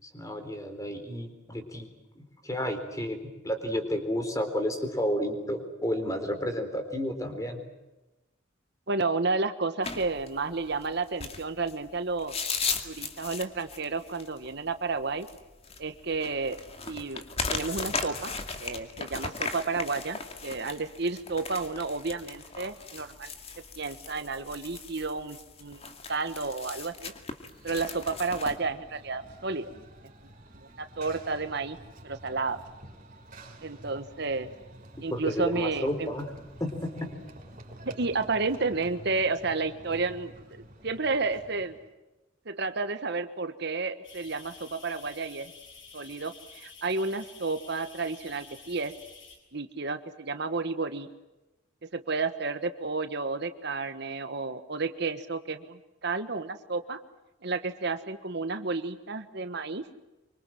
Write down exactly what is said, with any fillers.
Zanahoria, la I de ti. ¿Qué hay? ¿Qué platillo te gusta? ¿Cuál es tu favorito? O el más representativo también. Bueno, una de las cosas que más le llama la atención realmente a los turistas o a los extranjeros cuando vienen a Paraguay es que si tenemos una sopa, que se llama sopa paraguaya, que al decir sopa uno obviamente normalmente piensa en algo líquido, un, un caldo o algo así, pero la sopa paraguaya es en realidad sólida, es una torta de maíz pero salada. Entonces, incluso mi, mi y aparentemente, o sea, la historia siempre se, se trata de saber por qué se llama sopa paraguaya y es sólido. Hay una sopa tradicional que sí es líquida, que se llama boriborí, que se puede hacer de pollo o de carne o, o de queso, que es un caldo, una sopa, en la que se hacen como unas bolitas de maíz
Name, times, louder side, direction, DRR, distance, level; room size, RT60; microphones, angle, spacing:
voice 1, 0.0-1.9 2.2-7.6 35.1-36.3 36.6-37.1, equal, 20° left, 6 dB, 4.0 m, -31 dB
voice 2, 8.9-12.3 12.8-15.3 15.8-16.6 16.9-17.2 17.5-18.3 18.6-23.3 23.8-25.8 26.1-27.1 27.6-29.7 30.6-31.8 32.0-32.6 33.6-34.5 35.0-36.1 37.8-40.3 40.8-41.8 42.4-45.5 45.9-48.9 49.5-51.1 51.8-57.0 57.4-59.9, right 3 dB, 60° right, 10 dB, 1.4 m, -31 dB
sound 1, 9.8-28.6, left 4 dB, 35° left, 2.3 m, -37 dB
Run / Train, 27.5-41.9, right 1 dB, 45° right, 5.5 m, -49 dB
sound 2, 44.0-49.4, left 5 dB, 80° left, 7.3 m, -50 dB
25.5 x 25.0 x 7.7 m, 1.0 s
head